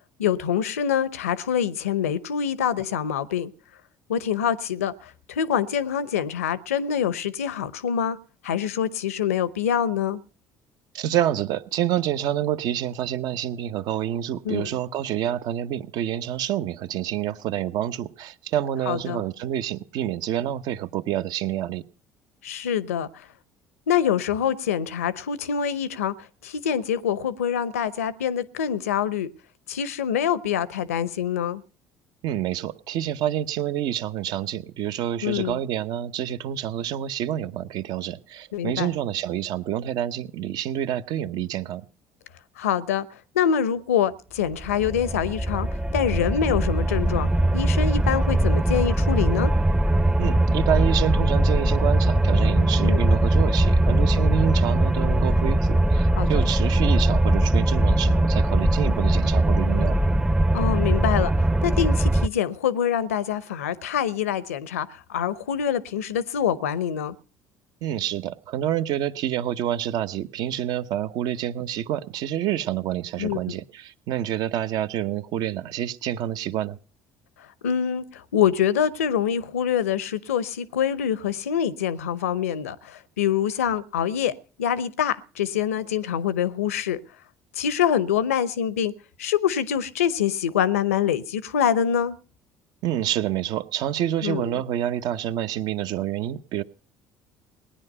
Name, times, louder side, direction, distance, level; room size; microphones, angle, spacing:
voice 1, 0.2-3.5 4.1-8.2 8.4-10.2 14.4-14.7 18.9-19.2 22.4-23.3 23.9-29.3 29.7-31.6 35.2-35.6 38.5-38.9 42.6-47.3 47.5-49.5 52.8-53.0 56.1-56.5 60.5-67.2 73.2-73.6 77.6-84.3 84.6-87.0 87.5-88.9 89.2-92.1 94.2-94.6, left 8 dB, 90° left, 0.8 m, -25 dB
voice 2, 10.9-21.8 32.2-41.8 50.2-60.0 67.8-76.8 92.8-96.6, right 11 dB, 65° right, 0.9 m, -28 dB
sound 1, 44.5-62.3, right 1 dB, 10° right, 0.6 m, -21 dB
18.5 x 10.0 x 5.4 m
hypercardioid pair, 65°, 7 cm